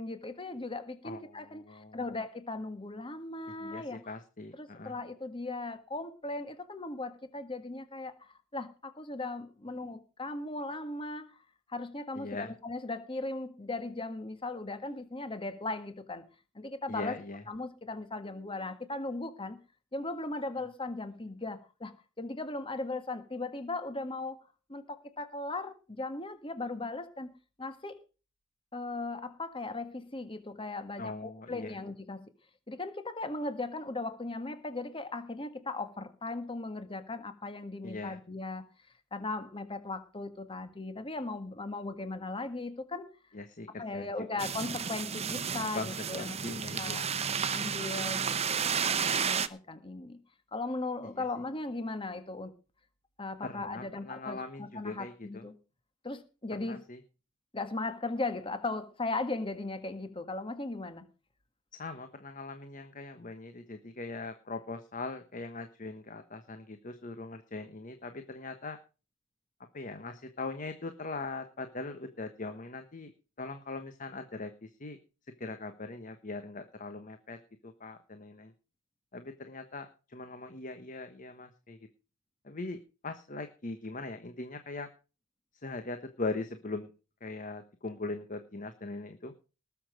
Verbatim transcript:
Gitu, itu yang juga bikin kita akhirnya karena udah Oh. kita nunggu Iya lama sih ya, pasti, terus heeh. setelah itu dia komplain, itu kan membuat kita jadinya kayak, "Lah aku sudah menunggu kamu lama, harusnya kamu sudah Iya. misalnya sudah kirim dari jam" misal udah kan biasanya ada deadline gitu kan, nanti kita Iya bales ke iya. kamu sekitar misal jam dua, nah kita nunggu kan, jam dua belum ada balasan, jam tiga, lah jam tiga belum ada balasan, tiba-tiba udah mau mentok kita kelar jamnya, dia baru bales dan ngasih, eee, apa, kayak revisi gitu, kayak banyak Oh, komplain iya. yang dikasih. Jadi kan kita kayak mengerjakan udah waktunya mepet, jadi kayak akhirnya kita overtime tuh mengerjakan apa yang diminta Iya. dia, karena mepet waktu itu tadi. Tapi ya mau mau bagaimana lagi, itu kan, Iya sih, apa ya, kerjaan ya juga. udah konsekuensi kita gitu yang harus Konsekuensinya kita itu. ambil gitu, untuk menyelesaikan ini. Kalau menuru Iya kalau sih. Masnya gimana itu, eee, apakah Pernah ada pernah dampak ke ngalamin suasana juga kayak hati gitu. gitu? Terus jadi Pernah sih. nggak semangat kerja gitu, atau saya aja yang jadinya kayak gitu? Kalau Masnya gimana? Sama, pernah ngalamin yang kayak Mbaknya itu, jadi kayak proposal, kayak ngajuin ke atasan gitu, suruh ngerjain ini, tapi ternyata, apa ya, ngasih taunya itu telat, padahal udah diomongin, "Nanti tolong kalau misalnya ada revisi, segera kabarin ya, biar nggak terlalu mepet gitu Pak," dan lain-lain. Tapi ternyata cuma ngomong, "Iya iya iya Mas," kayak gitu. Tapi pas lagi gimana ya, intinya kayak sehari atau dua hari sebelum kayak dikumpulin ke dinas dan lain-lain itu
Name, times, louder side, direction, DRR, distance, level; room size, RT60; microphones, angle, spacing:
voice 1, 0.0-4.0 4.6-11.4 11.7-16.2 16.5-17.2 17.5-19.6 19.9-24.4 24.7-27.3 27.6-28.0 28.7-32.3 32.7-38.6 39.1-43.1 43.8-46.4 46.8-47.1 47.5-50.2 50.5-52.5 53.2-55.5 56.0-56.8 57.5-61.1, left 2 dB, 25° left, 9 dB, 1.7 m, -38 dB
voice 2, 1.0-2.0 3.5-4.9 12.1-12.5 16.9-17.4 31.0-31.8 37.8-38.2 43.3-44.5 45.7-47.0 51.0-51.2 53.4-55.4 56.6-57.0 61.8-68.8 69.7-73.1 73.4-75.0 75.4-78.5 79.1-81.9 82.4-84.9 85.5-86.9 87.2-89.3, left 3 dB, 40° left, 8 dB, 1.2 m, -41 dB
sound 1, 44.4-49.5, right 7 dB, 30° right, 0.8 m, -32 dB
19.5 x 7.2 x 5.1 m, 0.34 s
head